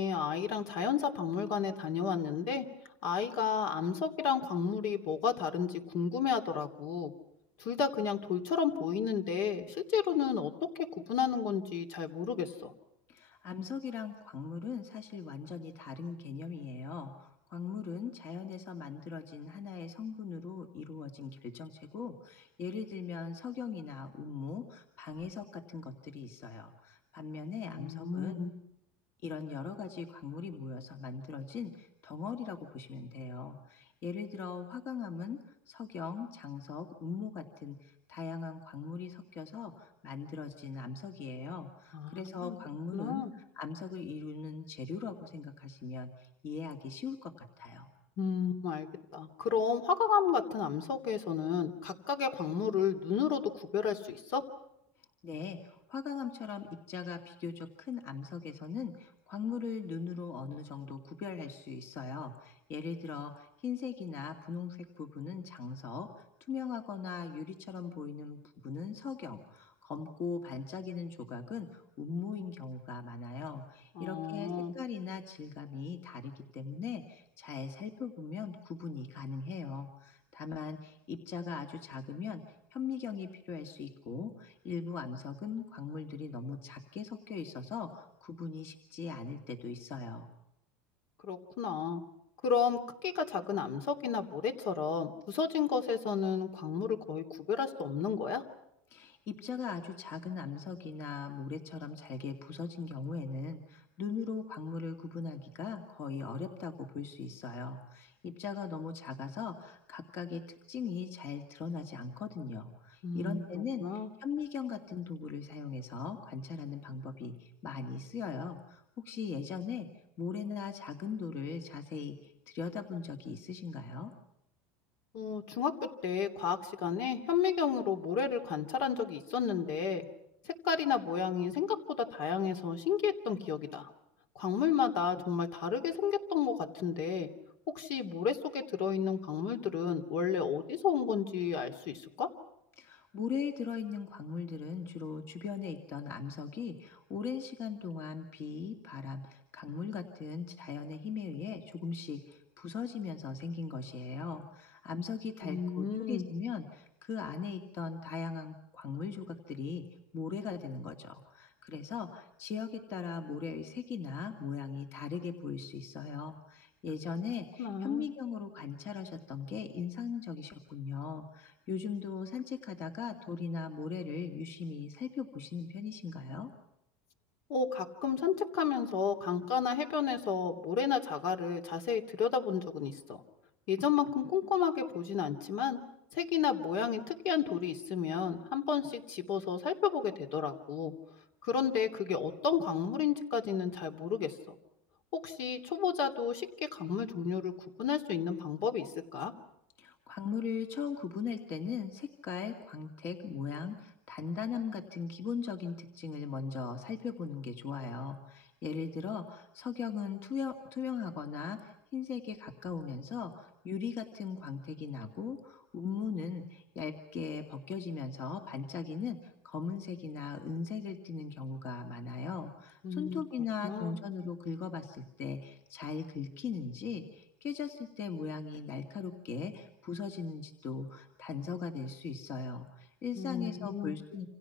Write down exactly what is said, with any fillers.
네, 아이랑 자연사 박물관에 다녀왔는데 아이가 암석이랑 광물이 뭐가 다른지 궁금해하더라고. 둘 다 그냥 돌처럼 보이는데 실제로는 어떻게 구분하는 건지 잘 모르겠어. 암석이랑 광물은 사실 완전히 다른 개념이에요. 광물은 자연에서 만들어진 하나의 성분으로 이루어진 결정체고, 예를 들면 석영이나 운무, 방해석 같은 것들이 있어요. 반면에 암석은 음, 이런 여러 가지 광물이 모여서 만들어진 덩어리라고 보시면 돼요. 예를 들어 화강암은 석영, 장석, 운무 같은 다양한 광물이 섞여서 만들어진 암석이에요. 아, 그래서 광물은 그렇구나. 암석을 이루는 재료라고 생각하시면 이해하기 쉬울 것 같아요. 음, 알겠다. 그럼 화가암 같은 암석에서는 각각의 광물을 눈으로도 구별할 수 있어? 네, 화강암처럼 입자가 비교적 큰 암석에서는 광물을 눈으로 어느 정도 구별할 수 있어요. 예를 들어 흰색이나 분홍색 부분은 장석, 투명하거나 유리처럼 보이는 부분은 석영, 검고 반짝이는 조각은 운무인 경우가 많아요. 이렇게 아, 색깔이나 질감이 다르기 때문에 잘 살펴보면 구분이 가능해요. 다만 입자가 아주 작으면 현미경이 필요할 수 있고, 일부 암석은 광물들이 너무 작게 섞여 있어서 구분이 쉽지 않을 때도 있어요. 그렇구나. 그럼 크기가 작은 암석이나 모래처럼 부서진 것에서는 광물을 거의 구별할 수 없는 거야? 입자가 아주 작은 암석이나 모래처럼 잘게 부서진 경우에는 눈으로 광물을 구분하기가 거의 어렵다고 볼 수 있어요. 입자가 너무 작아서 각각의 특징이 잘 드러나지 않거든요. 이런 음, 때는 그렇구나. 현미경 같은 도구를 사용해서 관찰하는 방법이 많이 쓰여요. 혹시 예전에 모래나 작은 돌을 자세히 들여다본 적이 있으신가요? 어, 중학교 때 과학 시간에 현미경으로 모래를 관찰한 적이 있었는데 색깔이나 모양이 생각보다 다양해서 신기했던 기억이다. 광물마다 정말 다르게 생겼던 것 같은데 혹시 모래 속에 들어있는 광물들은 원래 어디서 온 건지 알 수 있을까? 모래에 들어있는 광물들은 주로 주변에 있던 암석이 오랜 시간 동안 비, 바람, 강물 같은 자연의 힘에 의해 조금씩 부서지면서 생긴 것이에요. 암석이 닳고 음, 쪼개지면 그 안에 있던 다양한 광물 조각들이 모래가 되는 거죠. 그래서 지역에 따라 모래의 색이나 모양이 다르게 보일 수 있어요. 예전에 그렇구나. 현미경으로 관찰하셨던 게 인상적이셨군요. 요즘도 산책하다가 돌이나 모래를 유심히 살펴보시는 편이신가요? 어, 가끔 산책하면서 강가나 해변에서 모래나 자갈을 자세히 들여다본 적은 있어. 예전만큼 꼼꼼하게 보진 않지만 색이나 모양이 특이한 돌이 있으면 한 번씩 집어서 살펴보게 되더라고. 그런데 그게 어떤 광물인지까지는 잘 모르겠어. 혹시 초보자도 쉽게 광물 종류를 구분할 수 있는 방법이 있을까? 광물을 처음 구분할 때는 색깔, 광택, 모양, 단단함 같은 기본적인 특징을 먼저 살펴보는 게 좋아요. 예를 들어 석영은 투명, 투명하거나 흰색에 가까우면서 유리 같은 광택이 나고, 운무는 얇게 벗겨지면서 반짝이는 검은색이나 은색을 띠는 경우가 많아요. 음, 손톱이나 그렇구나. 동전으로 긁어봤을 때 잘 긁히는지, 깨졌을 때 모양이 날카롭게 부서지는지도 단서가 될 수 있어요. 일상에서 볼 음. 수 있는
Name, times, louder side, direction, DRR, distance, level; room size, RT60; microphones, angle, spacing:
voice 1, 0.0-2.7 3.0-7.1 7.6-10.5 11.1-12.7 27.6-28.5 41.9-42.6 42.9-43.3 48.2-48.9 49.1-54.4 73.9-74.7 91.2-92.0 92.4-98.4 113.0-114.1 125.1-130.0 130.4-133.9 134.3-137.3 137.7-142.3 155.4-156.3 167.6-168.1 177.5-183.2 183.7-185.8 186.1-190.9 191.4-194.3 195.1-197.5 197.8-199.3 222.8-223.2 223.6-224.0 233.2-234.0, left 7 dB, 60° left, 8 dB, 3.0 m, -32 dB
voice 2, 13.1-28.4 29.2-35.4 35.7-43.2 43.6-47.9 55.2-82.4 82.7-90.3 98.9-110.4 110.7-113.9 114.2-119.9 120.2-124.1 142.8-159.8 160.1-176.5 199.8-234.3, left 6 dB, 45° left, 4 dB, 2.5 m, -39 dB
29.0 x 28.0 x 6.0 m, 0.81 s
supercardioid pair, 135°, 6 cm